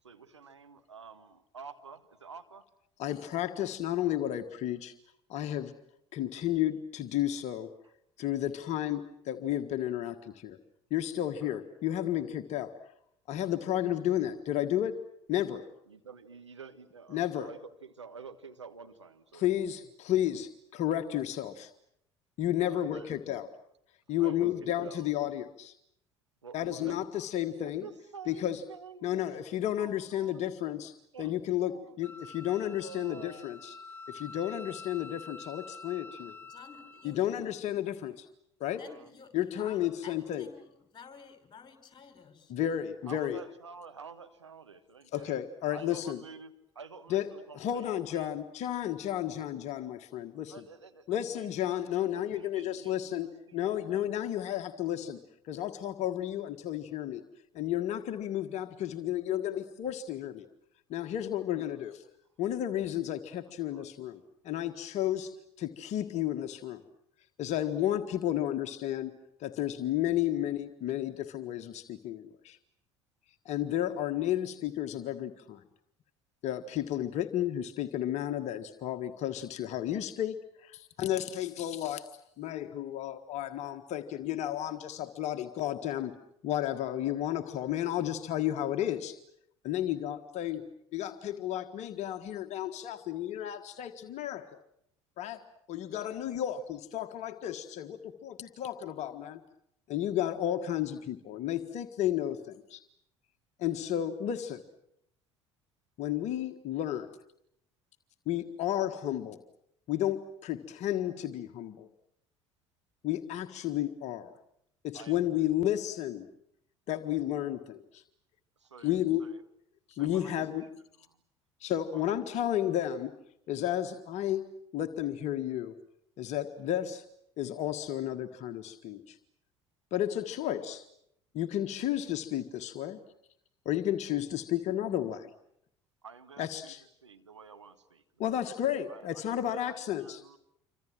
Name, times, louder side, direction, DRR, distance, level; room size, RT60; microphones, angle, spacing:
voice 1, 0.0-2.6 11.4-11.6 15.9-19.5 22.7-23.2 24.2-24.5 24.8-25.1 26.4-27.0 27.6-29.2 29.6-30.5 31.1-31.3 31.6-32.0 32.8-33.5 38.7-39.1 43.0-45.4 45.7-48.3 50.5-54.1 61.3-61.4 63.6-63.8 114.9-115.2 118.6-119.4 119.9-120.7 121.1-121.2 121.9-122.2 136.0-136.8 137.0-138.0 138.3-138.6 138.8-140.4, right 5 dB, 85° right, 7 dB, 1.5 m, -49 dB
voice 2, 3.0-4.9 5.3-5.7 6.1-7.7 8.2-10.6 10.9-12.7 13.3-14.9 15.3-15.6 17.1-17.5 19.3-21.7 22.4-23.5 24.1-25.7 26.5-27.9 28.3-28.6 29.0-30.9 31.2-33.8 34.1-36.3 37.0-38.3 38.6-38.8 39.3-40.5 42.5-43.4 45.1-46.2 47.1-47.3 47.5-50.5 51.1-55.2 55.4-57.2 57.5-60.5 60.9-62.0 62.4-65.3 65.6-66.8 67.4-69.1 69.4-72.6 73.4-75.6 76.4-82.0 82.4-86.1 86.4-89.2 89.6-90.6 90.9-94.5 95.2-95.4 95.7-99.4 99.9-102.8 103.6-104.6 106.0-107.1 108.3-109.4 109.9-111.9 113.0-114.3 114.8-116.3 116.9-118.0 118.8-119.2 119.9-120.6 121.6-123.1 123.5-124.5 124.7-125.7 126.2-127.0 127.4-129.2 129.9-130.8 131.3-133.0 133.6-135.3 136.4-136.8 138.2-140.2, left 12 dB, 50° left, 7 dB, 1.5 m, -32 dB
Wind instrument woodwind instrument, 32.0-37.2, left 3 dB, 15° left, 1.4 m, -47 dB
voice 3, 36.5-37.2 38.8-42.5, left 6 dB, 30° left, 8 dB, 5.8 m, -52 dB
28.0 x 25.5 x 7.6 m, 0.75 s
figure-of-eight pair, 60°, 15 cm